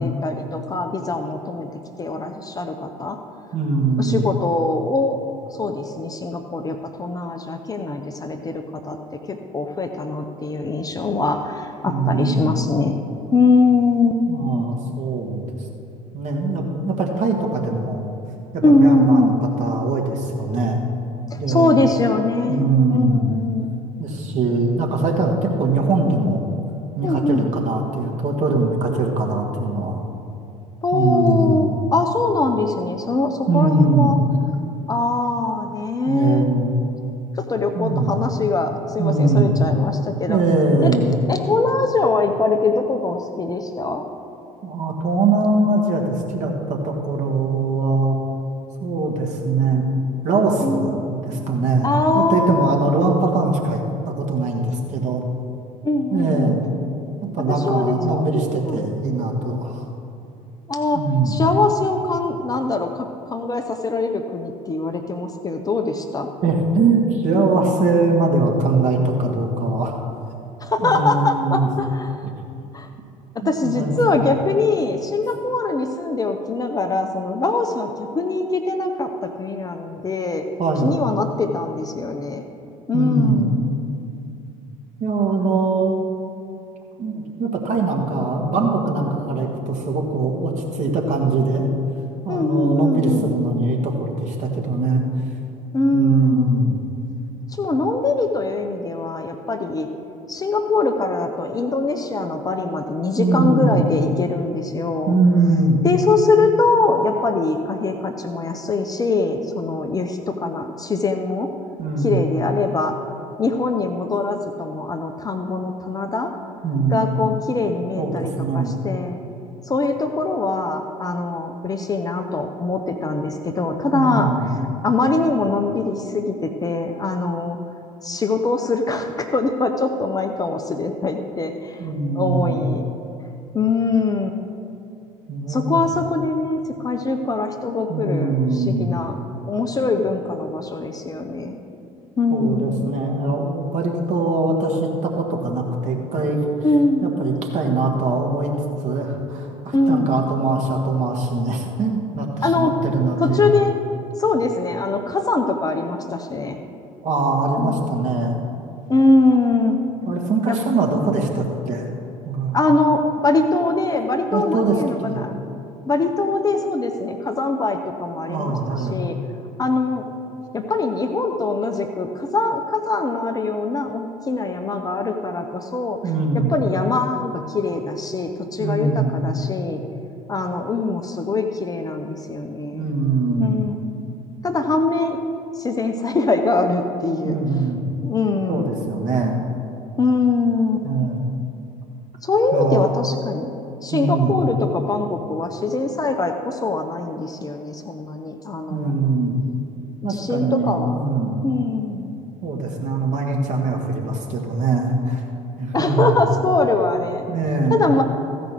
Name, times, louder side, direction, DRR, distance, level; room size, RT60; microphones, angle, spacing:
voice 1, 0.0-1.7 2.0-3.2 4.0-5.2 5.6-12.9 13.3-14.2 18.6-19.3 21.3-23.8 27.0-27.5 30.8-34.2 34.9-36.5 37.4-40.4 40.8-40.9 41.3-44.0 50.6-51.0 51.8-52.7 55.8-56.5 57.5-58.3 58.7-58.8 60.7-61.0 61.3-63.1 63.3-66.3 70.6-72.1 72.7-72.9 73.3-80.5 80.8-82.4 82.9-83.6 92.3-93.3 95.7-96.5 97.6-99.9 100.3-105.1 105.8-111.5 112.0-112.9 113.4-116.3 116.9-119.2 119.7-124.3 124.8-127.6 128.0-131.8 132.1-132.8 133.5-134.4 135.5-139.2 139.5-141.5 142.2-142.9 146.6-147.1 149.7-150.1 152.4-152.7 153.2-153.7 154.2-156.6 157.6-157.8 158.9-159.8 160.5-160.6 162.5-165.4 165.9-169.2 169.6-170.0 170.5-176.0 176.3-179.8 180.3-182.9 183.4-183.8 184.4-185.2 185.6-187.4 188.0-188.9 190.0-190.9 192.2-193.5 193.8-198.9 200.0-201.0 201.4-202.1 205.7-207.3 207.7-208.0, left 3 dB, 20° left, 5 dB, 0.7 m, -22 dB
voice 2, 3.5-4.3 11.9-12.7 14.3-15.4 16.1-18.0 18.5-19.3 19.6-20.8 21.3-21.7 22.5-23.4 24.0-26.4 26.9-30.0 30.9-31.7 33.5-34.1 36.1-36.8 37.7-38.1 39.0-39.5 40.3-41.1 44.6-48.2 48.8-49.8 50.2-55.2 56.1-56.6 57.3-59.8 60.9-61.3 66.4-69.9 70.8-71.7 73.4-74.2 80.6-81.0 82.9-83.5 85.0-85.9 87.0-91.7 92.2-95.0 95.9-96.7 103.2-103.8 105.1-105.8 111.8-112.2 116.6-117.1 118.0-118.8 123.9-124.5 131.8-132.6 135.3-135.8 137.9-138.9 142.3-146.4 147.0-148.5 148.8-153.5 157.0-158.3 160.0-161.9 162.2-162.6 164.3-165.2 168.3-169.0 176.0-176.5 178.6-179.2 182.7-183.6 187.2-187.8 188.5-189.3 190.8-191.3 192.5-192.8 193.9-194.3 198.7-199.4 200.0-201.4 202.4-205.2 205.6-206.2 207.3-207.8, right 3 dB, 45° right, 1 dB, 1.7 m, -21 dB
15.0 x 5.1 x 6.2 m, 2.6 s
figure-of-eight pair, 60°, 17 cm